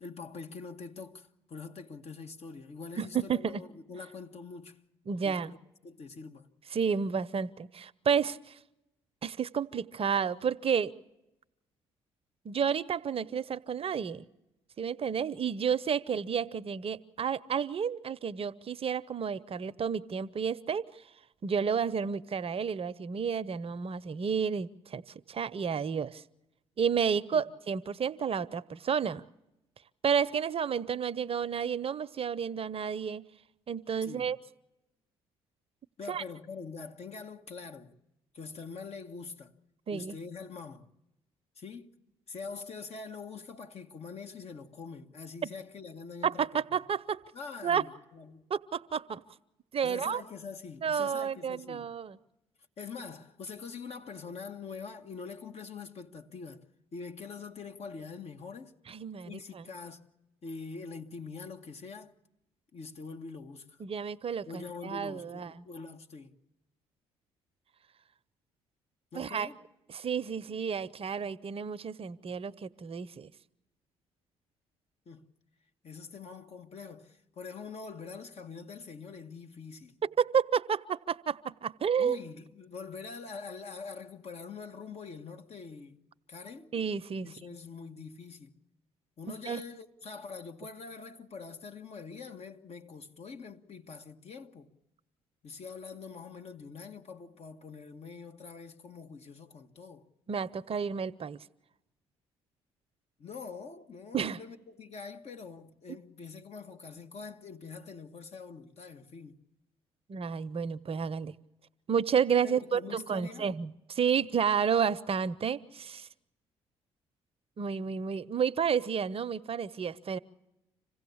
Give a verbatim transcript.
el papel que no te toca. Por eso te cuento esa historia. Igual esa historia no, no la cuento mucho. Ya, Espero que te sirva. sí, bastante. Pues es que es complicado porque yo ahorita pues no quiero estar con nadie, ¿sí me entendés? Y yo sé que el día que llegue a alguien al que yo quisiera como dedicarle todo mi tiempo y este, yo le voy a hacer muy clara a él y le voy a decir, mira, ya no vamos a seguir y cha, cha, cha, y adiós. Y me dedico cien por ciento a la otra persona. Pero es que en ese momento no ha llegado nadie, no me estoy abriendo a nadie. Entonces, Sí. o sea, Vea, pero Karen, ya, téngalo claro, que a usted más le gusta y usted sí, deja el mamo, ¿sí? Sea usted o sea, él lo busca para que coman eso y se lo comen, así sea que le hagan daño a otra persona. Ay, Karen, usted ¿será? sabe que es así, usted sabe No, que es no, así. no. Es más, usted consigue una persona nueva y no le cumple sus expectativas y ve que el otro tiene cualidades mejores, Ay, marica, físicas, eh, en la intimidad, lo que sea, y usted vuelve y lo busca. ya me O ella colocaste vuelve y lo a busca dudar. o él a usted. ¿No Pues ay, cree? sí, sí, sí, ay, claro, ahí tiene mucho sentido lo que tú dices. Mm, Esos temas son complejos. Por eso uno volver a los caminos del Señor es difícil. Uy, volver a, a- a- a recuperar uno el rumbo y el norte, Karen, Sí, sí, eso sí. es muy difícil. Uno ya, Usted, o sea, para yo poder haber recuperado este ritmo de vida, me, me costó y, me, y pasé tiempo. Yo estoy hablando más o menos de un año para ponerme otra vez como juicioso con todo. me va a tocar irme del país. No, no, simplemente siga ahí, pero empiece como a enfocarse en cosas, empieza a tener fuerza de voluntad, en fin. Ay, bueno, pues hágale. Muchas ¿Le gracias gustó por mi tu historia? consejo. Sí, claro, bastante. Muy, muy, muy, muy parecidas, ¿no? Muy parecidas, pero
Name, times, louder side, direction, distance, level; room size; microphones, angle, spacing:
voice 1, 0.0-4.8 5.2-5.6 5.8-6.5 27.3-27.4 34.0-34.3 36.0-37.9 38.3-39.5 39.9-40.9 41.6-41.9 42.3-46.6 47.3-48.5 49.8-51.9 52.8-56.6 56.9-58.7 59.3-60.1 60.4-62.1 62.7-63.8 64.5-66.3 69.1-69.6 75.1-75.3 75.8-80.0 82.0-86.0 86.3-86.7 87.2-88.5 89.2-94.7 95.4-100.1 103.2-109.4 112.4-113.5, left 5 dB, 50° left, 1.6 m, -44 dB
voice 2, 3.0-3.6 5.1-5.5 6.7-8.6 9.2-10.9 12.4-14.3 14.8-20.8 21.4-25.0 25.3-26.2 26.8-29.3 30.0-33.2 33.7-34.4 36.1-36.2 39.9-40.1 46.2-47.2 47.6-47.8 48.5-49.2 49.7-50.2 50.8-52.2 58.9-59.6 63.8-65.6 69.1-69.5 69.9-73.3 80.0-82.2 86.7-87.5 89.5-89.6 100.3-101.4 104.1-104.4 110.1-111.4 111.9-116.1 117.6-120.2, right 7 dB, 45° right, 0.7 m, -31 dB
27.0 x 16.0 x 7.1 m
hypercardioid pair, 50°, 14 cm